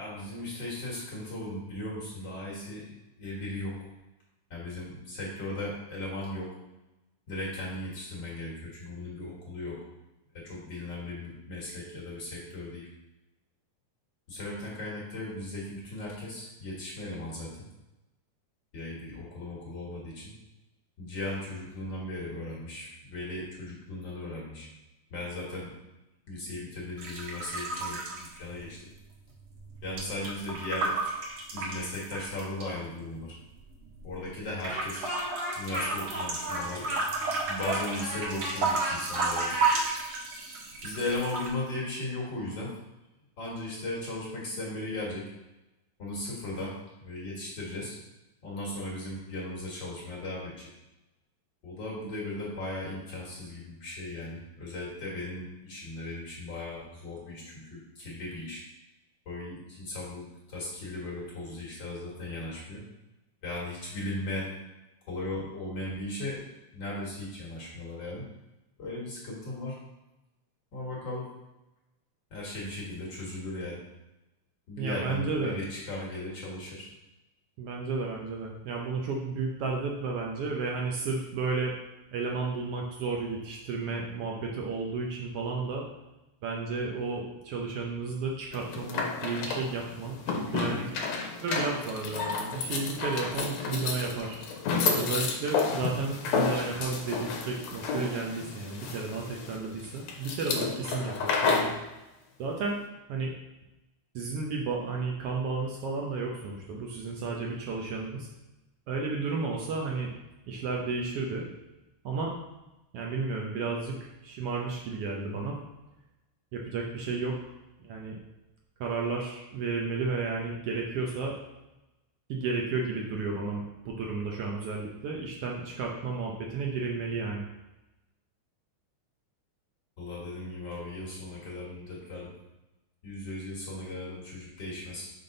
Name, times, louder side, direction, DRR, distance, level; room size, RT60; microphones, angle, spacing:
voice 1, 0.0-3.9 4.5-6.5 7.3-9.8 10.3-12.9 14.3-17.5 18.7-20.3 21.0-24.7 25.1-25.7 26.3-28.9 29.8-30.9 31.5-33.4 34.0-35.1 35.6-36.9 37.5-39.6 40.8-42.8 43.4-45.3 46.0-46.8 47.0-48.0 48.4-50.7 51.6-58.6 59.3-62.8 63.4-64.5 65.1-66.4 66.7-68.2 68.8-69.8 70.7-71.3 72.3-73.8 74.7-76.9 130.0-132.3 133.0-135.1, left 2 dB, 45° left, -5 dB, 1.8 m, -37 dB
sound 1, 27.0-29.0 29.3-32.6 33.3-34.3 34.6-41.5, right 3 dB, 60° right, 1.7 m, -33 dB
Speech, 34.7-39.8, equal, 25° right, 1.3 m, -35 dB
voice 2, 74.8-75.6 77.6-81.7 82.1-85.8 86.4-90.9 91.4-94.4 95.0-101.7 102.4-102.8 103.1-103.3 104.1-108.3 108.9-110.1 110.5-111.5 112.0-112.3 112.9-115.5 116.5-117.5 117.8-118.2 118.8-121.3 122.3-127.5, right 4 dB, 75° right, 0 dB, 1.3 m, -32 dB
sound 2, 88.5-101.8, left 4 dB, 75° left, 1.8 m, -31 dB
5.6 x 5.4 x 3.8 m, 1.0 s
omnidirectional pair, 3.5 m